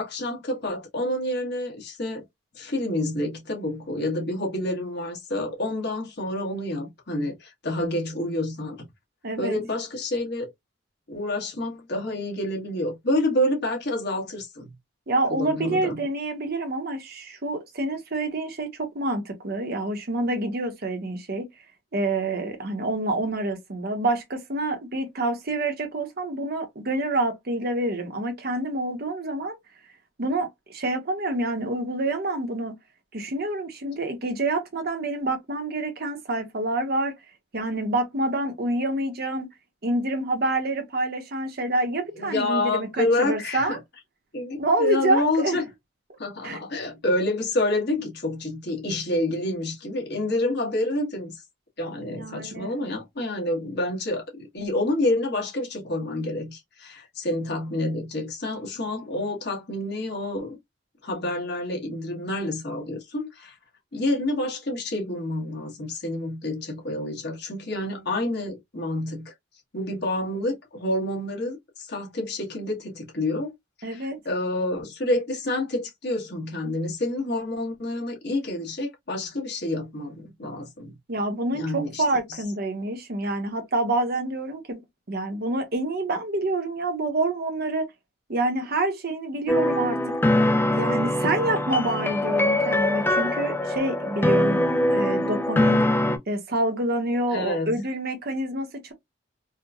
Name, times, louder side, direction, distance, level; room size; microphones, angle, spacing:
voice 1, 0.0-2.2 2.5-8.8 9.4-10.5 11.1-14.7 15.3-16.0 42.2-43.8 44.3-45.6 46.2-51.4 51.8-60.6 61.0-63.6 63.9-69.3 69.7-73.5 73.8-80.9 81.5-82.0 82.3-82.4 97.3-97.8, left 1 dB, 60° left, 1.5 m, -28 dB
voice 2, 9.2-9.6 15.1-21.5 21.9-29.6 30.2-32.7 33.1-37.1 37.5-39.5 39.8-43.8 44.6-45.6 46.4-46.6 52.0-52.7 73.8-74.2 81.1-84.8 85.1-87.9 88.3-90.2 90.7-94.6 94.9-95.9 96.3-98.9, right 2 dB, 60° right, 1.0 m, -27 dB
sound 1, 89.5-96.2, left 1 dB, 10° left, 0.4 m, -23 dB
4.4 x 2.2 x 2.4 m
head